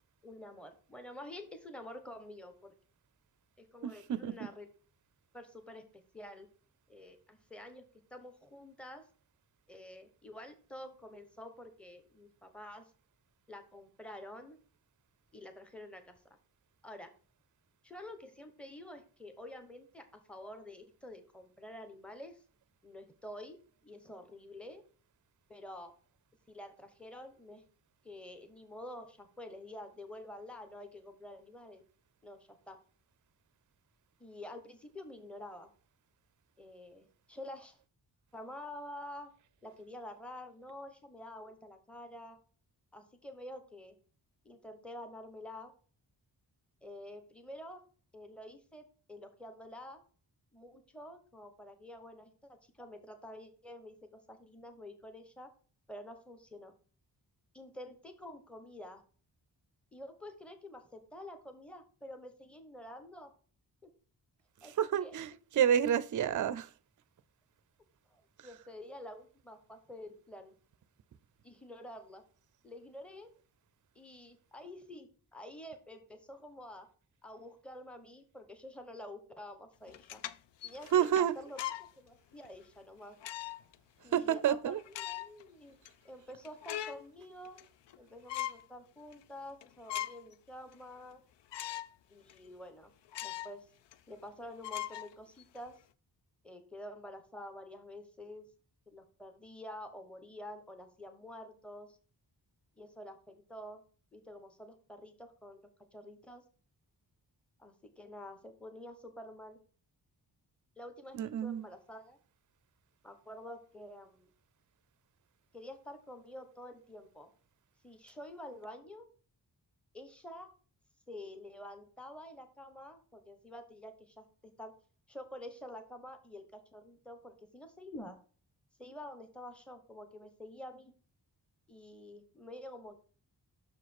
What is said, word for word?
Un amor. Bueno, más bien es un amor conmigo, porque es como que tiene una red súper, súper especial. Eh, hace años que estamos juntas. Eh, igual todo comenzó porque mis papás la compraron y la trajeron a casa. Ahora, yo algo que siempre digo es que obviamente a favor de esto de comprar animales no estoy y es horrible, pero si la trajeron no es que ni modo ya fue, les diga devuélvanla, no hay que comprar animales, no, ya está. Y al principio me ignoraba. Eh, yo la llamaba, la quería agarrar, no, ella me daba vuelta la cara, así que veo que intenté ganármela. Eh, primero eh, lo hice elogiándola mucho, como para que diga, bueno, esta chica me trata bien, me dice cosas lindas, me vi con ella, pero no funcionó. Intenté con comida, y vos podés creer que me aceptaba la comida, pero me seguía ignorando. Así que Qué desgraciada. procedí a la última fase del plan, ignorarla. La ignoré y ahí sí, ahí em- empezó como a, a buscarme a mí, porque yo ya no la buscaba más a ella. Tenía que hacer lo mismo que me hacía ella nomás. Y a partir de ahí empezó a estar conmigo, empezamos a estar juntas, a dormir en mi cama, y bueno, después le pasaron un montón de cositas, eh, quedó embarazada varias veces, se los perdía o morían o nacían muertos y eso la afectó, viste cómo son los perritos con los cachorritos, así que nada, se ponía súper mal. La última vez que estuve Mm, embarazada, me acuerdo que mm, quería estar conmigo todo el tiempo. Si yo iba al baño, ella se levantaba de la cama, porque encima tenía que ya estar yo con ella en la cama y el cachorrito, porque si no se iba, se iba donde estaba yo, como que me seguía a mí y medio como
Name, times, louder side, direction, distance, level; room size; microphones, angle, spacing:
voice 1, 0.2-2.7 3.6-4.7 5.3-6.5 6.9-7.8 8.1-9.0 9.7-12.9 13.5-14.6 15.3-16.2 16.8-17.1 17.8-22.4 22.8-23.6 23.8-24.8 25.5-25.9 26.5-27.6 28.0-31.8 32.2-32.8 34.2-35.7 36.6-37.8 38.3-39.3 39.6-42.4 42.9-44.0 44.4-45.7 46.8-47.8 48.1-50.0 50.5-55.5 55.9-56.7 57.5-59.0 59.9-63.3 63.8-63.9 64.6-65.2 68.1-70.5 71.4-72.2 72.6-73.3 73.9-76.9 77.2-80.2 80.6-81.6 82.0-83.2 84.0-85.8 86.0-87.6 88.0-91.2 92.1-92.9 93.2-93.7 94.1-95.8 96.4-98.5 98.9-102.0 102.8-103.8 104.1-106.4 107.6-109.6 110.8-112.2 113.0-114.3 115.5-117.3 117.8-119.1 119.9-120.5 121.1-124.7 125.1-128.2 128.8-130.9 131.7-133.0, left 1 dB, 5° left, 0.9 m, -48 dB
voice 2, 3.8-4.5 64.8-65.3 65.5-66.7 80.9-81.3 84.1-84.8 111.1-111.7, right 9 dB, 50° right, 0.5 m, -29 dB
sound 1, 79.9-81.9 82.4-82.6 83.2-83.8 84.1-84.2 84.8-85.4 85.8-85.9 86.3-87.1 87.4-88.0 88.3-88.6 89.1-89.2 89.6-90.3 90.7-90.8 91.5-92.0 92.3-92.4 93.1-93.6 93.9-94.0 94.6-95.6, left 13 dB, 85° left, 0.5 m, -40 dB
6.4 x 4.9 x 5.9 m
wide cardioid pair, 175°, 41 cm